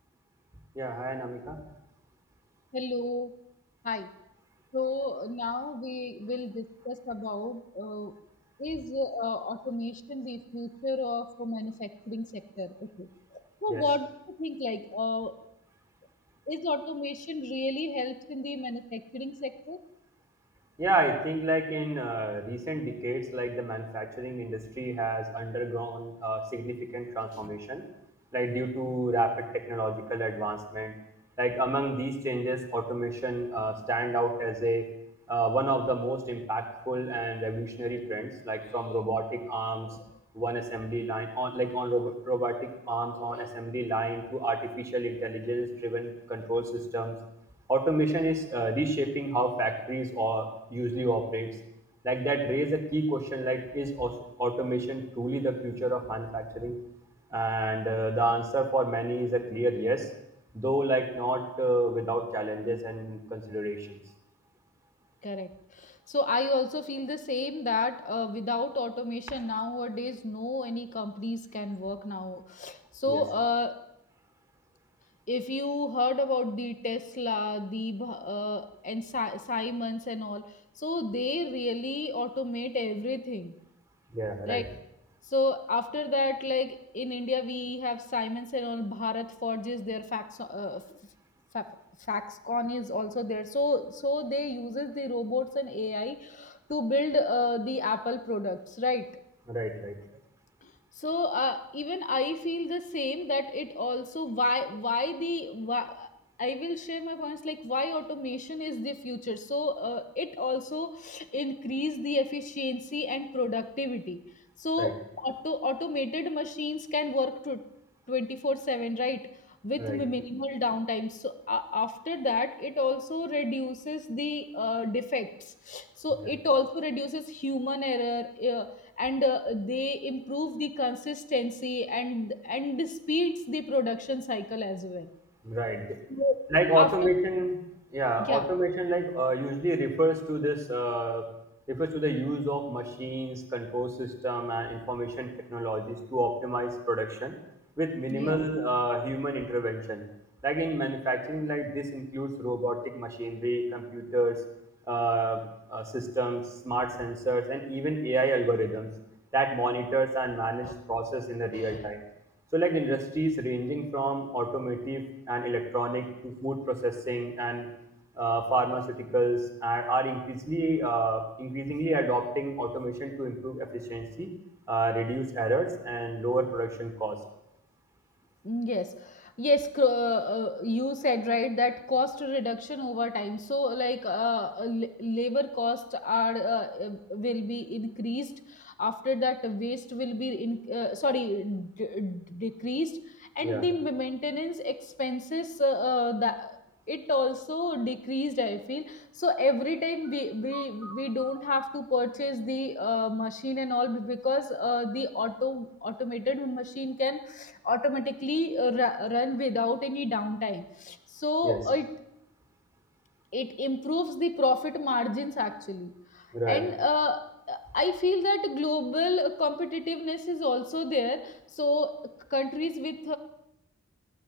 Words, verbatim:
Yeah, hi Namika. Hello, hi. So now we will discuss about uh, is uh, automation the future of manufacturing sector? Okay. So what Yes. do you think? Like, uh, is automation really helps in the manufacturing sector? Yeah, I think like in uh, recent decades, like the manufacturing industry has undergone a significant transformation, like due to rapid technological advancement. Like among these changes, automation uh, stand out as a uh, one of the most impactful and revolutionary trends, like from robotic arms, one assembly line on like on robo- robotic arms on assembly line to artificial intelligence driven control systems. Automation is uh, reshaping how factories or usually operates. Like that raise a key question, like is aus- automation truly the future of manufacturing? And uh, the answer for many is a clear yes, though like not uh, without challenges and considerations. Correct. So I also feel the same that uh, without automation nowadays, no any companies can work now. So Yes. uh, if you heard about the Tesla, the uh, and si- Simons and all, so they really automate everything, Yeah, right? right. So after that, like in India, we have Simons and all. Bharat Forges their fax, uh, fa- Faxcon is also there. So so they uses the robots and A I to build uh, the Apple products, right? Right, right, right. So uh, even I feel the same that it also why why the why, I will share my points like why automation is the future. So uh, it also increase the efficiency and productivity. Right, So auto automated machines can work to twenty-four seven, right, with right, minimal downtime. So uh, after that it also reduces the uh, defects. So yeah, it also reduces human error, uh, and uh, they improve the consistency and and speeds the production cycle as well. right. So Like after, automation, yeah, yeah, automation like uh, usually refers to this uh, refers to the use of machines, control system, and information technologies to optimize production with yeah, minimal uh, human intervention. Like in manufacturing, like this includes robotic machinery, computers, uh, uh, systems, smart sensors, and even A I algorithms that monitors and manage process in the real time. So, like industries ranging from automotive and electronic to food processing and uh, pharmaceuticals are, are increasingly uh, increasingly adopting automation to improve efficiency, uh, reduce errors, and lower production cost. Mm, yes, yes, cr- uh, uh, you said right that cost reduction over time. So, like uh, uh, la- labor cost are uh, uh, will be increased. After that, waste will be in uh, sorry d- d- decreased, and Yeah, the maintenance expenses uh, uh, that it also decreased. I feel so every time we we we don't have to purchase the uh, machine and all because uh, the auto automated machine can automatically uh, ru- run without any downtime. So yes, it it improves the profit margins actually. right, And uh, I feel that global competitiveness is also there. So countries with uh,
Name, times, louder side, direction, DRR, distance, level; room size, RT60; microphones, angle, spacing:
voice 1, 0.8-1.6 13.7-13.8 20.8-27.8 28.3-30.9 31.4-34.8 35.3-39.9 40.3-47.2 47.7-51.5 52.0-56.8 57.3-60.1 60.5-64.0 73.1-73.2 84.1-84.6 99.5-100.0 114.8-114.9 119.8-120.0 135.4-136.0 136.5-137.6 137.9-141.2 141.7-147.4 147.8-150.1 150.4-154.4 154.9-155.4 155.7-158.9 159.3-162.0 162.5-167.7 168.2-174.3 174.7-177.2 193.4-193.6 200.1-200.2 200.5-201.4 211.4-211.6 216.3-216.6, right 1 dB, 15° right, 3 dB, 3.6 m, -29 dB
voice 2, 2.7-3.3 3.8-4.1 4.7-8.1 8.6-13.1 13.6-15.3 16.5-19.8 43.3-43.5 65.2-65.5 65.8-73.8 75.3-80.4 80.8-83.5 84.5-84.6 85.3-90.8 91.5-91.6 92.1-99.1 101.0-106.1 106.4-114.2 114.6-114.9 115.2-117.6 118.1-119.2 119.6-125.3 125.7-128.7 129.0-135.1 136.1-136.4 136.8-137.1 138.3-138.5 148.1-148.4 160.6-160.7 161.5-161.8 178.4-196.6 196.9-211.9 213.3-217.2 217.5-221.9 222.3-223.2, left 2 dB, 35° left, 10 dB, 1.5 m, -30 dB
19.0 x 19.0 x 9.2 m, 0.80 s
head